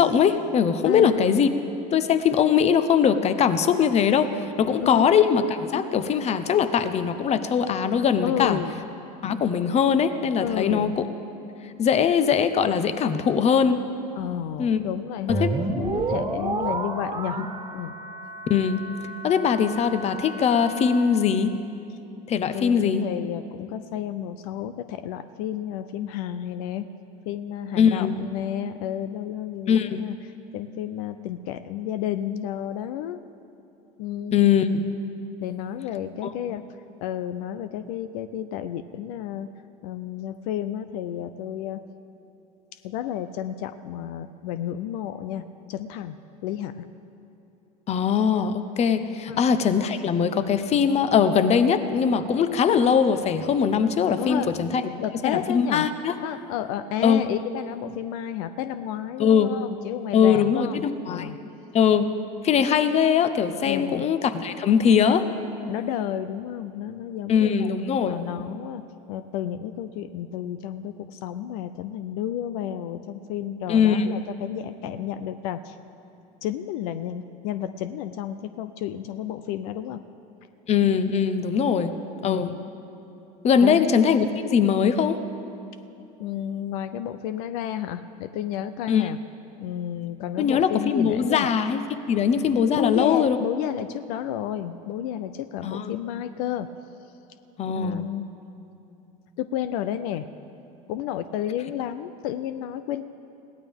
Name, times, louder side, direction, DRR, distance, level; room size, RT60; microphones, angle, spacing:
voice 1, 0.0-1.5 1.9-8.6 9.2-11.0 11.8-13.8 14.6-14.8 15.3-15.5 17.4-17.5 18.5-18.8 19.2-21.6 22.3-23.0 27.8-28.1 29.7-30.0 34.3-34.9 36.2-36.3 47.9-54.8 55.2-56.1 57.0-57.2 59.2-59.5 60.1-61.3 61.7-62.1 62.4-65.3 67.3-68.2 73.7-74.1 80.7-82.0 82.2-82.5 83.4-85.2 88.9-89.1 90.4-91.8 92.1-93.4 95.6-96.0 97.6-98.1, left 7 dB, 35° left, 11 dB, 0.9 m, -21 dB
voice 2, 0.8-1.3 4.6-5.2 8.2-8.8 10.4-11.0 14.2-17.4 17.7-17.9 22.5-26.9 27.3-30.2 30.5-33.2 34.0-34.4 35.4-36.6 37.0-39.5 39.8-41.8 42.8-46.2 46.4-46.9 49.3-49.4 54.2-55.9 56.2-61.4 63.6-64.1 65.7-67.7 68.1-68.8 69.1-75.8 76.4-80.0 82.2-82.6 83.6-83.9 86.2-89.2 89.6-91.5 92.7-96.7 97.7-98.3 99.4-100.3 100.9-103.0, left 10 dB, 75° left, 11 dB, 0.6 m, -31 dB
sound 1, 15.3-21.0, right 3 dB, 25° right, 1.6 m, -31 dB
21.5 x 16.0 x 3.6 m, 3.0 s
supercardioid pair, 110°, 19 cm